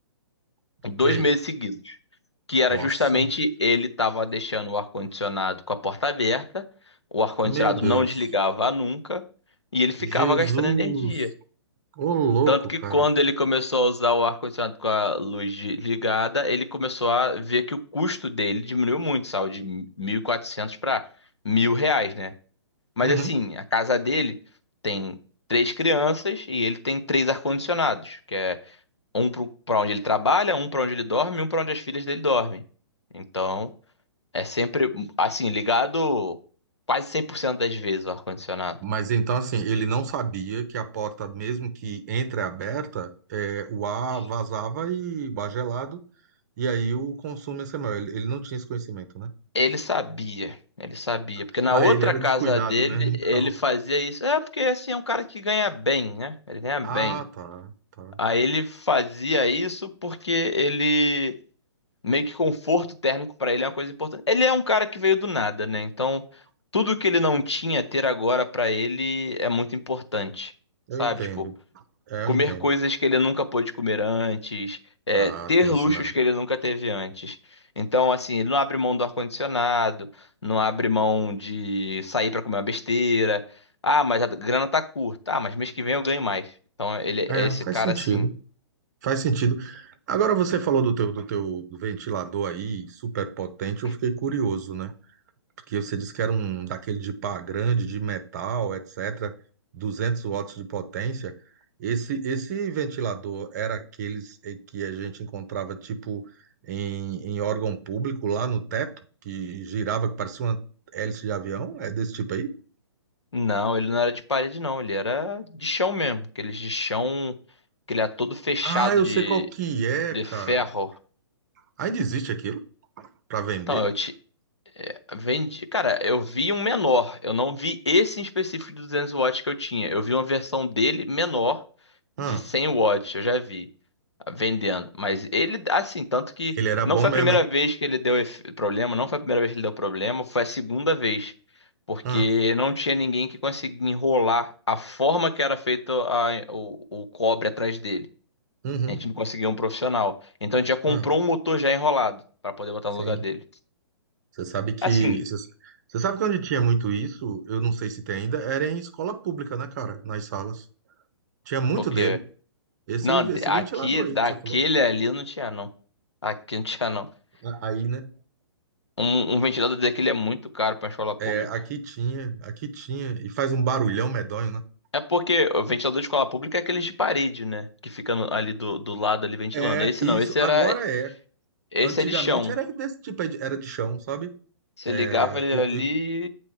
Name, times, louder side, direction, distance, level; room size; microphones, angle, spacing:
voice 1, 0.8-2.0 2.5-6.7 7.1-9.2 9.7-11.3 12.5-21.1 21.4-22.3 23.0-24.4 24.8-25.1 25.5-28.6 29.1-32.6 33.1-33.7 34.3-36.4 36.9-38.8 49.5-57.2 58.2-61.3 62.0-66.2 66.7-70.5 71.0-71.4 72.3-74.8 75.1-77.4 77.8-83.4 83.8-86.5 86.8-88.3 113.3-117.3 117.9-119.5 120.1-120.9 123.7-124.1 124.8-131.6 132.2-133.7 134.3-136.6 136.9-141.3 141.9-148.1 148.9-153.4 154.8-155.2 162.0-162.2 163.0-165.7 166.2-167.1 169.0-171.5 174.9-180.7 181.7-182.5 184.8-186.3, left 3 dB, 85° left, 0.8 m, -25 dB
voice 2, 2.7-3.2 7.4-8.1 10.0-11.1 12.0-13.0 23.0-23.3 38.8-46.0 46.6-49.3 51.7-53.5 56.8-57.7 58.0-58.2 70.9-71.5 72.1-72.7 75.1-76.1 87.3-88.3 89.0-94.9 95.7-99.3 99.7-101.4 101.8-106.3 106.6-108.9 109.2-110.6 110.9-112.5 118.6-120.7 121.8-122.6 123.0-123.9 132.2-132.5 136.6-137.4 142.0-142.3 148.6-149.0 150.9-151.1 153.0-153.2 154.3-160.6 161.5-162.2 162.9-164.2 164.4-164.6 167.4-168.1 171.2-174.6 179.5-181.1 181.8-184.3 184.8-185.9, right 6 dB, 40° right, 0.9 m, -28 dB
8.3 x 3.1 x 4.7 m
figure-of-eight pair, 125°, 14 cm